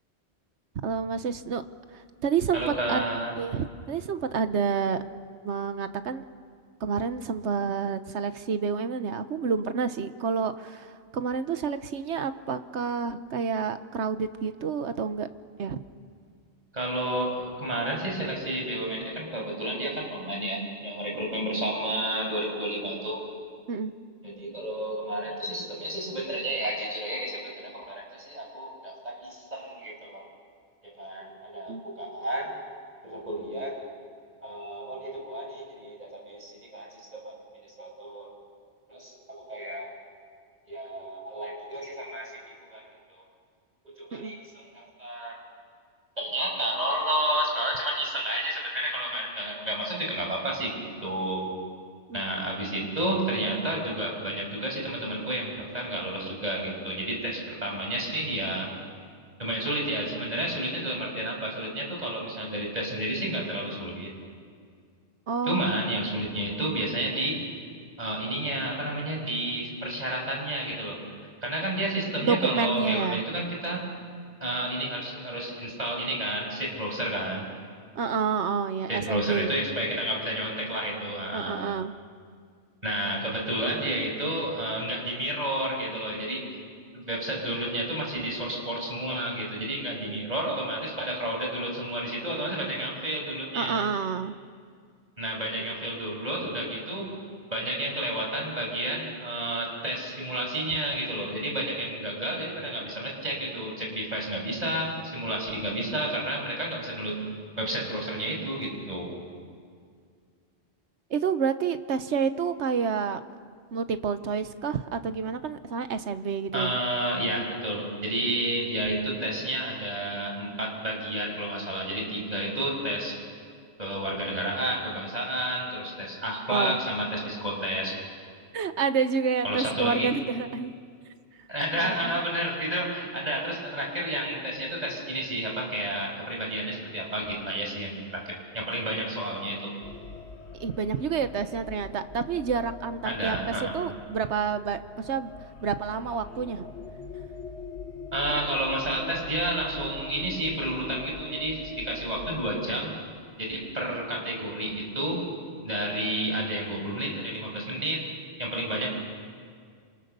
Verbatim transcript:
Halo Mas Wisnu, tadi Halo sempat ad, iya, Kak. tadi sempat ada mengatakan kemarin sempat seleksi B U M N ya. Aku belum pernah sih. Kalau kemarin tuh seleksinya apakah kayak crowded gitu atau enggak? Ya. Kalau kemarin sih seleksi B U M N-nya kan kebetulan dia kan online ya, yang rekrutmen bersama dua ribu dua puluh lima tuh. Mm-mm. Jadi kalau kemarin tuh sistemnya sih sebenarnya ya jujur aja nih, sebenarnya kemarin tuh sih aku daftar iseng gitu loh. Ya kan, ada bukaan, terus aku lihat, eh, oh ini kebukaan nih jadi database ini kan sistem administrator. Terus aku kayak ya align juga sih sama C V-ku kan untuk aku coba nih iseng daftar. Ternyata lolos, padahal cuma iseng aja sebenarnya, kalau nggak nggak nggak masuk juga nggak apa-apa sih gitu. Nah, habis itu ternyata juga banyak juga sih teman-temanku yang daftar nggak lolos juga gitu. Jadi tes pertamanya sih ya lumayan sulit ya. Sebenarnya sulitnya dalam artian apa? Sulitnya tuh kalau misalnya dari tes sendiri sih nggak terlalu sulit. Cuman Oh, yang sulitnya itu biasanya di eh, ininya apa namanya di persyaratannya gitu loh. Karena kan dia sistemnya kalau dokumennya ya. B U M N itu kan kita eh, ini harus harus install ini kan, Safe Browser kan. Oh, oh, oh ya Safe Browser itu S M B. yang supaya kita nggak bisa nyontek lah itu. Ah, ah, ah. Ah. Nah, kebetulan dia itu eh, nggak di mirror gitu loh. Jadi website downloadnya itu masih di source port semua gitu. Jadi nggak di mirror, otomatis pada crowded download semua di situ, otomatis banyak yang fail Ah, downloadnya. ah, ah. Nah, banyak yang fail download, udah gitu banyak yang kelewatan bagian eh, tes simulasinya gitu loh. Jadi banyak yang gagal, jadi pada nggak bisa ngecek gitu. Cek device nggak bisa, simulasi nggak bisa, karena mereka nggak bisa download website browsernya itu gitu. Itu berarti tesnya itu kayak multiple choice kah atau gimana kan soalnya S M B gitu ya. Eh ya, betul. Jadi dia itu tesnya ada empat bagian kalau nggak salah. Jadi tiga itu tes kewarganegaraan, kebangsaan, terus tes akhlak, Oh, sama tes psikotes. ada juga yang Kalau tes satu lagi kewarganegaraan. ada, ah, bener itu ada. Terus terakhir yang tesnya itu tes ini sih apa kayak kepribadiannya seperti apa gitu aja sih yang terakhir. Yang paling banyak soalnya itu Ih, banyak juga ya tesnya ternyata. Tapi jarak antar ada. tiap tes itu ah. berapa, ba- maksudnya berapa lama waktunya? Ah, kalau masalah tes dia langsung ini sih berurutan gitu. Jadi dikasih waktu dua jam. Jadi per kategori itu dari ada yang dua puluh menit, ada yang lima belas menit, yang paling banyak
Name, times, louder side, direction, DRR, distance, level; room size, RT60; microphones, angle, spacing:
voice 1, 0.8-1.6 1.9-3.1 3.4-5.0 5.4-6.2 6.8-15.3 15.6-15.8 23.7-23.9 31.7-31.8 44.1-44.4 52.1-52.2 65.3-65.6 72.2-73.2 77.9-79.6 81.3-81.9 89.9-90.3 93.5-94.3 111.1-113.2 113.7-116.8 126.5-126.8 128.5-130.7 131.7-132.1 140.6-145.3 145.6-146.7, right 6 dB, 80° right, 11 dB, 1.3 m, -29 dB
voice 2, 2.5-3.3 16.7-23.2 24.2-30.2 30.8-32.5 33.0-33.9 34.4-38.3 38.9-40.0 40.7-42.4 42.7-42.8 43.1-43.2 43.8-45.4 46.2-51.5 52.1-58.7 59.4-64.1 65.5-67.4 68.0-71.0 71.4-73.9 74.4-77.5 78.9-81.7 82.8-86.4 86.9-93.9 95.2-97.1 97.5-107.2 107.6-109.2 116.5-123.2 123.8-128.0 129.4-130.1 131.5-139.7 143.0-143.7 148.1-152.9 153.4-155.3 155.6-158.1 158.4-158.9, right 1 dB, 35° right, -1 dB, 5.8 m, -31 dB
sound 1, 139.8-152.6, left 4 dB, 70° left, 1.7 m, -43 dB
28.0 x 27.5 x 6.8 m, 2.1 s
omnidirectional pair, 1.2 m